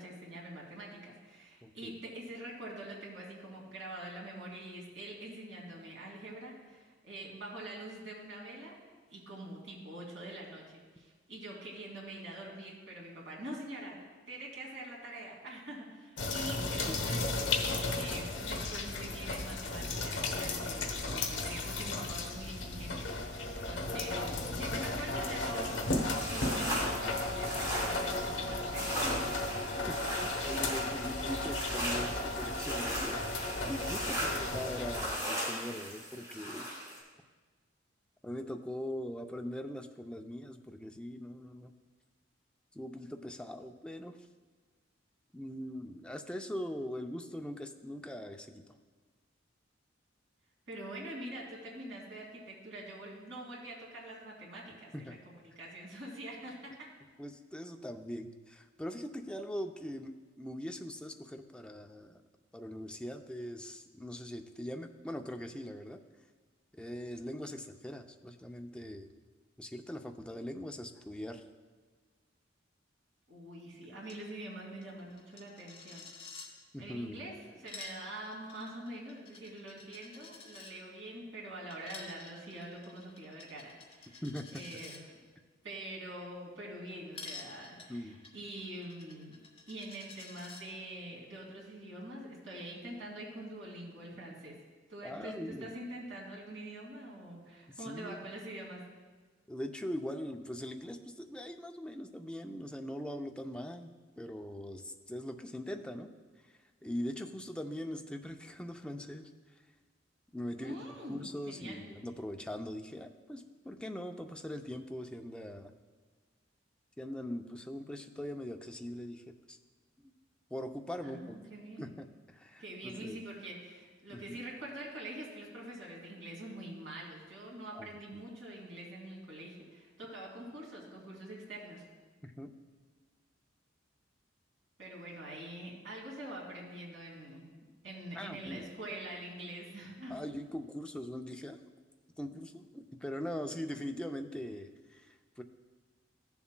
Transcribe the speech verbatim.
enseñarme matemáticas. Okay. Y te, ese recuerdo lo tengo así como grabado en la memoria y es él enseñándome álgebra eh, bajo la luz de una vela y como tipo ocho de la noche. Y yo queriéndome ir a dormir, pero mi papá, no señora, tiene que hacer la tarea. A mí me tocó aprenderlas por las mías, porque sí, no, no, no. Estuvo un poquito pesado, pero mmm, hasta eso el gusto nunca, nunca se quitó. Pero bueno, mira, tú terminaste de arquitectura, yo vol no volví a tocar las matemáticas en la comunicación social. Pues eso también. Pero fíjate que algo que me hubiese gustado escoger para, para la universidad es, no sé si a ti te llame, bueno, creo que sí, la verdad. Es lenguas extranjeras, básicamente, pues irte a la facultad de lenguas a estudiar. Uy, sí, a mí los idiomas me llaman mucho la atención. El inglés se me da más o menos, es decir, lo entiendo, lo leo bien, pero a la hora de hablarlo sí hablo como Sofía Vergara. eh, pero, pero bien, o sea, y, y en el tema de, de otros idiomas, estoy intentando ir con Duolingo el francés. ¿Tú, ¿tú estás intentando algún idioma o cómo sí. te va con los idiomas? De hecho, igual, pues el inglés, pues ahí más o menos también, o sea, no lo hablo tan mal, pero es lo que se intenta, ¿no? Y de hecho, justo también estoy practicando francés. Me metí en oh, cursos genial. Y ando aprovechando, dije, ah, pues, ¿por qué no? Para pasar el tiempo, si anda, si andan, pues a un precio todavía medio accesible, dije, pues, por ocuparme un poco. Qué bien, qué bien, pues, sí, porque... Lo que sí recuerdo del colegio es que los profesores de inglés son muy malos. Yo no aprendí mucho de inglés en el colegio. Tocaba concursos, concursos externos. Pero bueno, ahí algo se va aprendiendo en, en, ah, en la escuela, el inglés. Ah, yo en concursos, ¿no? Dije, ¿concurso? Pero no, sí, definitivamente. Pues,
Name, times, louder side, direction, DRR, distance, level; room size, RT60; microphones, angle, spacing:
voice 1, 0.0-8.8 9.1-29.3 50.7-56.9 73.3-76.1 76.8-84.2 84.5-85.1 85.6-89.3 89.7-94.5 94.9-98.8 110.6-111.2 111.5-111.8 121.0-121.9 122.6-131.8 134.8-137.5 137.8-140.2, right 1 dB, 80° right, -3 dB, 2.3 m, -45 dB
voice 2, 1.6-2.0 16.9-17.0 17.5-17.6 17.8-18.2 29.9-36.7 38.2-41.7 42.7-44.2 45.3-48.6 54.9-55.2 57.2-62.2 62.5-66.0 66.7-69.1 69.6-71.4 76.7-77.2 84.2-84.6 87.9-88.2 95.0-95.7 97.7-98.2 99.5-106.1 106.8-109.3 110.3-110.8 111.1-115.7 117.0-119.6 120.0-120.1 120.5-121.4 121.8-123.2 124.1-124.4 127.7-128.2 132.2-132.5 138.1-138.7 140.1-141.6 142.2-145.4, equal, 5° left, 5 dB, 0.4 m, -41 dB
sound 1, 16.2-35.1, left 2 dB, 80° left, 1.0 m, -35 dB
sound 2, 25.5-37.0, equal, 15° right, 2.7 m, -38 dB
Coin (dropping), 74.0-74.2 74.5-74.6 74.8-76.5 77.4-80.7 81.7-85.0 87.1-90.6, left 4 dB, 30° left, 1.1 m, -50 dB
14.5 x 7.0 x 2.2 m, 1.4 s
head